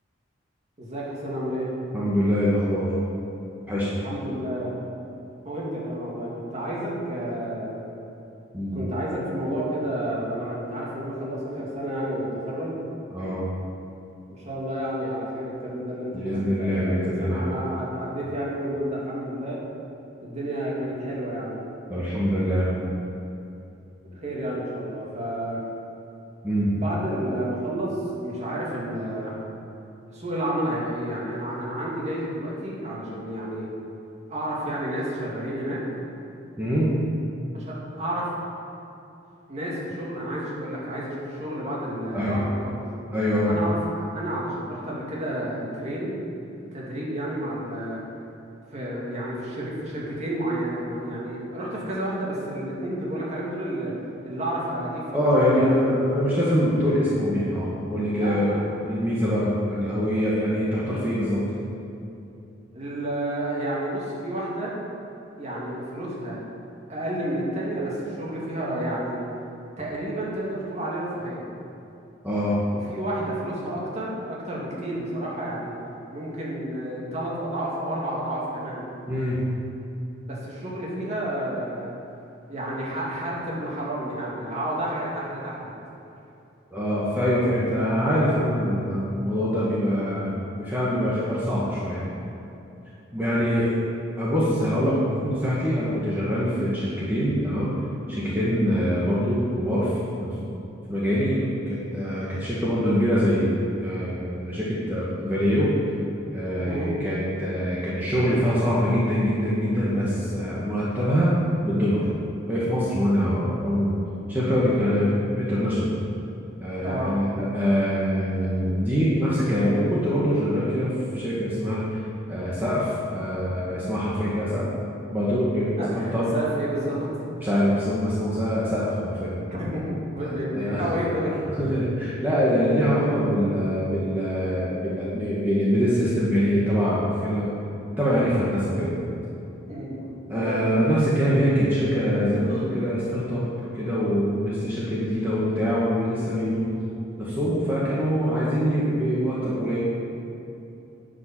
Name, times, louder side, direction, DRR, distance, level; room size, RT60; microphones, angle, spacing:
voice 1, 0.8-1.7 4.0-4.7 5.4-7.8 8.7-12.8 14.3-16.7 17.0-19.6 20.2-21.6 24.1-25.6 26.7-29.3 30.1-33.7 34.3-35.8 37.5-38.3 39.5-42.8 43.4-46.2 46.7-48.0 48.7-53.9 54.2-55.7 58.1-58.8 62.7-64.7 65.4-66.4 66.9-69.2 69.8-71.5 72.7-75.7 76.1-78.9 80.2-81.9 82.5-85.7 106.6-106.9 116.8-117.3 125.8-127.2 129.5-131.4 139.7-140.7 142.4-142.7, right 1 dB, 35° right, -5 dB, 2.1 m, -30 dB
voice 2, 1.9-2.9 3.7-4.0 8.5-8.8 13.1-13.4 16.1-17.4 21.9-22.9 26.4-26.7 36.6-36.9 42.1-42.4 43.1-43.5 55.1-58.4 58.9-61.4 72.2-72.6 79.1-79.4 86.7-92.0 93.1-93.7 94.2-95.0 95.2-97.7 98.1-100.5 100.9-103.5 103.8-105.7 106.3-111.3 111.6-112.0 112.5-113.9 114.3-115.9 116.6-122.0 122.3-124.6 125.1-126.3 127.4-129.4 130.2-130.3 130.6-130.8 131.6-138.9 140.3-142.5 142.7-143.4 143.7-146.7 147.2-149.8, equal, 10° right, -8 dB, 1.3 m, -24 dB
10.5 x 5.3 x 5.9 m, 2.8 s
head